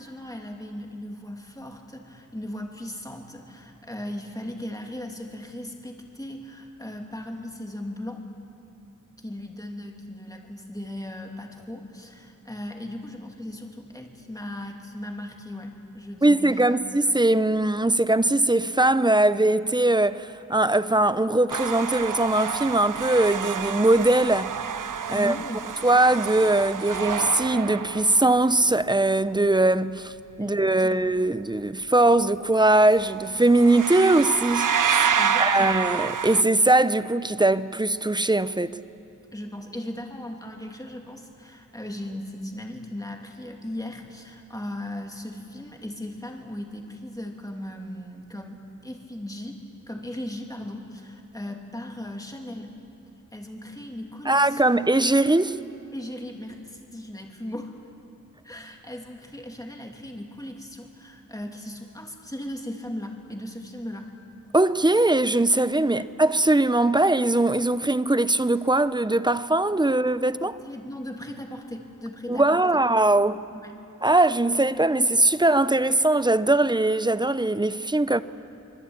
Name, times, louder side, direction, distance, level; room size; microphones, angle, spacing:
voice 1, 0.0-8.2 9.2-16.9 25.1-25.7 30.4-31.1 35.2-35.9 39.3-49.6 49.9-52.8 53.3-54.7 55.9-57.7 58.4-64.1 65.9-66.1 70.4-72.6 73.5-73.7, left 1 dB, 10° left, 2.8 m, -37 dB
voice 2, 16.2-24.5 25.1-25.3 25.8-30.1 30.4-38.8 54.3-55.6 64.5-70.6 72.3-73.4 74.0-78.2, right 2 dB, 15° right, 0.7 m, -21 dB
sound 1, 21.5-28.6 32.9-33.1 33.4-36.4, right 7 dB, 80° right, 0.6 m, -28 dB
25.5 x 21.5 x 8.8 m
wide cardioid pair, 65°, 31 cm